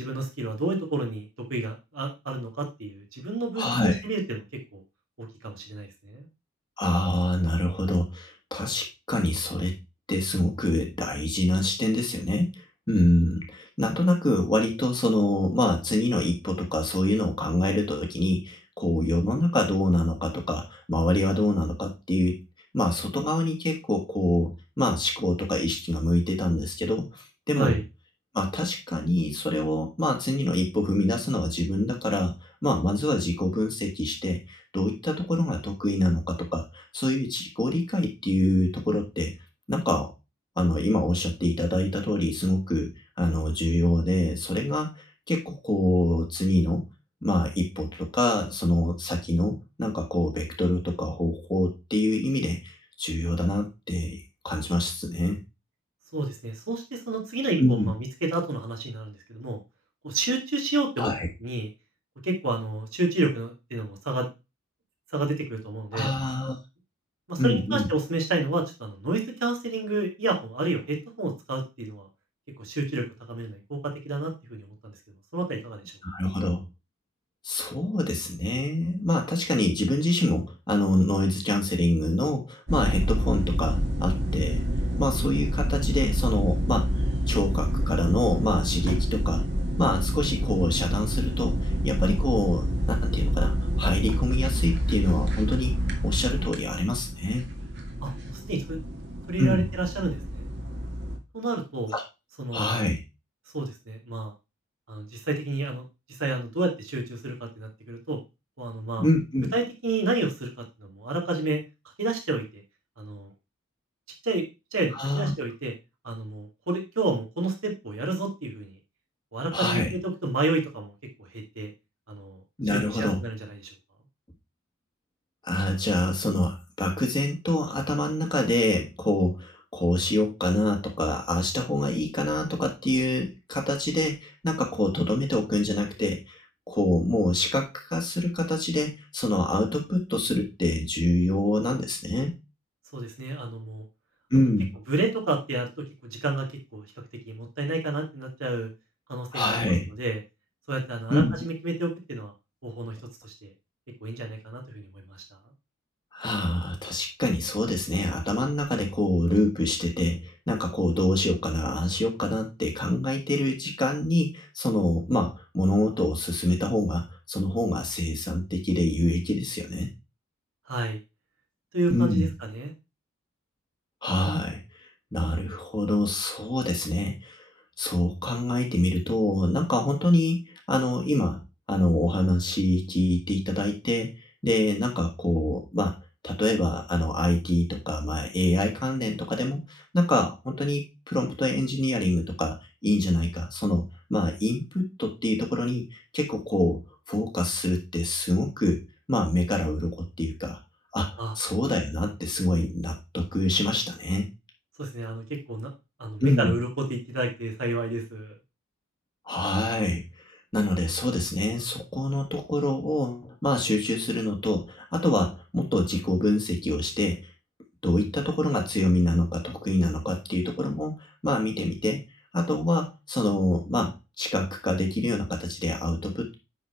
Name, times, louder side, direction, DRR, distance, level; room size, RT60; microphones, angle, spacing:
voice 1, 0.0-4.4 4.7-4.8 5.2-6.3 27.6-27.8 56.1-59.6 60.0-61.1 61.4-61.7 62.2-64.3 65.1-66.1 67.3-72.1 72.6-73.8 74.0-74.7 75.3-75.8 98.0-98.1 98.4-98.8 99.3-100.4 101.3-101.9 102.4-102.8 103.5-104.3 104.9-105.8 106.2-108.2 108.6-109.1 109.5-110.5 110.8-111.6 112.0-112.6 113.0-113.3 114.2-114.4 114.7-115.7 116.0-118.7 119.3-120.9 121.3-121.7 122.1-122.4 122.7-123.6 142.9-143.8 144.9-145.7 146.2-146.8 147.3-148.7 149.1-150.2 150.7-152.3 152.6-152.9 153.2-153.5 154.0-154.9 170.7-171.0 171.7-172.7 201.2-201.3 204.8-205.7 206.0-208.3, right 2 dB, 70° right, 0 dB, 2.4 m, -30 dB
voice 2, 3.6-4.0 6.8-9.8 10.1-22.4 22.7-27.8 28.3-32.3 32.6-39.3 39.7-40.1 40.6-46.8 47.2-55.4 57.6-57.9 61.0-61.3 65.9-66.6 67.4-67.9 76.0-76.6 77.4-84.6 85.0-86.9 87.3-89.4 89.8-95.7 96.0-97.5 99.4-99.6 101.9-102.0 102.5-103.0 109.0-109.5 114.9-115.3 119.5-119.9 122.6-123.2 125.4-142.3 144.3-144.7 149.3-149.9 151.1-151.3 156.1-169.9 171.9-172.3 174.0-177.5 177.8-181.4 181.7-184.1 184.4-185.9 186.2-192.5 192.8-196.8 197.1-198.8 199.1-200.6 200.9-204.3 206.2-206.5 209.3-217.3 217.8-222.0 222.3-226.3, left 1 dB, 20° left, 2 dB, 1.4 m, -26 dB
sound 1, 82.7-101.2, equal, 50° right, 1.8 m, -27 dB
9.7 x 4.0 x 4.4 m, 0.25 s
head